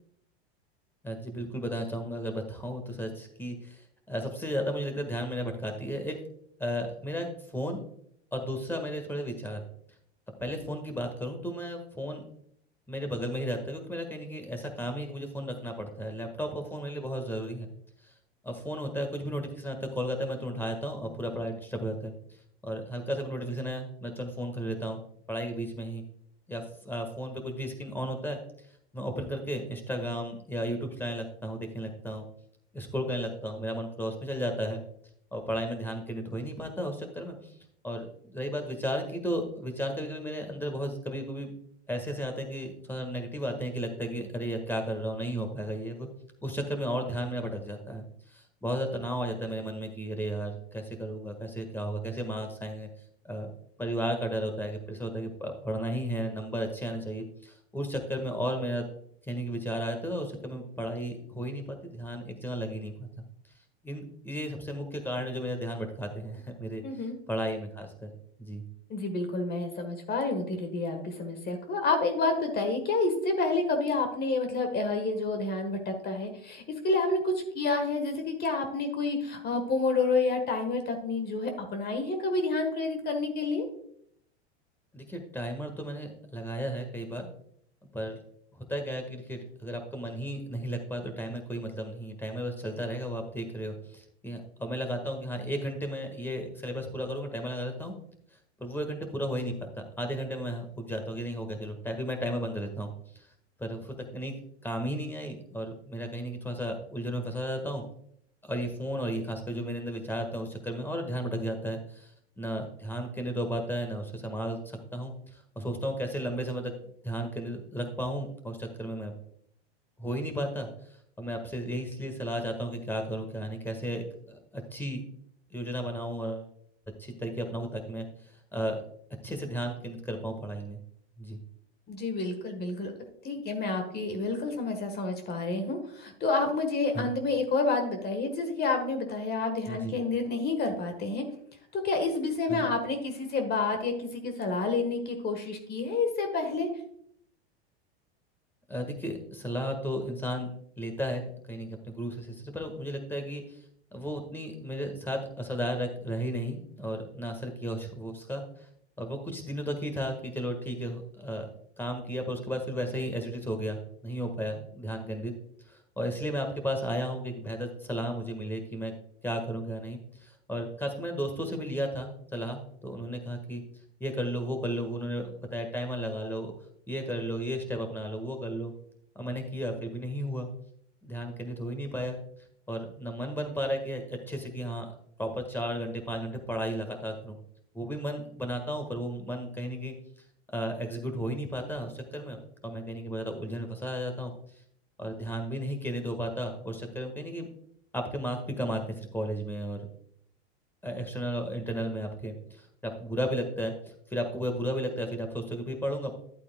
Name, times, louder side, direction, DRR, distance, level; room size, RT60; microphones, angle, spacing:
voice 1, 1.0-3.8 4.1-6.2 6.6-7.8 8.3-9.6 10.4-12.2 12.9-17.7 18.0-18.1 18.4-22.1 22.6-25.0 25.3-26.0 26.5-28.4 28.9-32.3 32.7-34.8 35.3-37.5 37.8-41.5 41.9-46.1 46.4-52.9 53.2-53.5 53.8-58.9 59.3-63.1 63.8-66.8 67.3-68.1 68.4-68.6 84.9-87.3 87.9-88.2 88.5-97.9 98.6-102.9 103.1-103.3 103.6-107.8 108.4-116.7 117.0-119.1 120.0-120.7 121.2-125.0 125.5-126.5 127.0-128.8 129.2-130.8 131.2-131.4 136.9-137.1 139.6-139.9 142.5-142.6 148.7-150.5 150.8-153.6 153.9-158.4 159.0-161.5 161.8-165.3 165.7-168.9 169.2-173.6 174.0-176.5 176.9-178.7 179.1-180.5 181.0-182.2 182.7-184.9 185.2-187.4 187.7-189.9 190.5-192.4 192.6-194.3 195.0-197.5 197.9-199.9 200.8-203.7 204.1-206.1, equal, 5° left, 5 dB, 1.6 m, -34 dB
voice 2, 66.8-67.2 68.9-83.7 131.9-132.9 133.2-141.2 141.7-146.7, left 3 dB, 30° left, 6 dB, 1.4 m, -29 dB
11.5 x 8.3 x 2.3 m, 0.69 s
hypercardioid pair, 105°, 33 cm